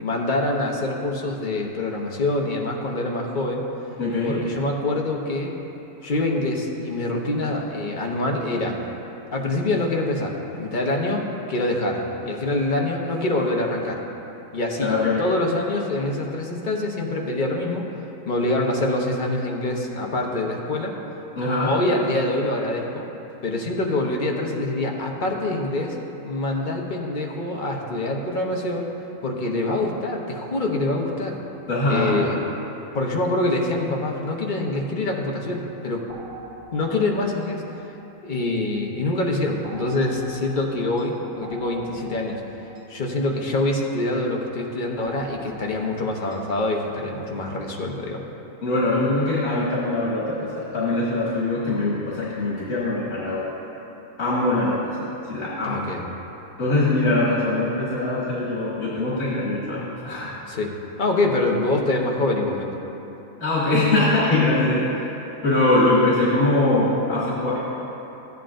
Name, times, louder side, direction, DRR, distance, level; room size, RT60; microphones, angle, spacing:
voice 1, 0.0-3.6 4.2-5.5 6.0-8.8 9.3-14.0 14.5-14.9 15.2-17.9 18.3-20.9 21.7-23.0 23.4-26.0 26.2-28.9 29.2-31.3 31.9-32.4 32.9-36.0 36.7-37.6 38.2-42.4 42.9-48.3 55.7-56.0 60.5-60.7 61.0-62.7, left 2 dB, 40° left, 0 dB, 0.8 m, -25 dB
voice 2, 4.0-4.5 14.8-15.3 21.4-21.8 31.7-32.3 48.6-53.5 54.2-55.0 55.3-55.9 56.6-60.3 63.4-65.0 65.4-67.6, left 2 dB, 65° left, -9 dB, 2.2 m, -22 dB
sound 1, 36.1-38.9 39.6-44.2 45.0-46.8, right 3 dB, 25° left, 2.0 m, -44 dB
14.5 x 9.3 x 2.5 m, 3.0 s
omnidirectional pair, 1.6 m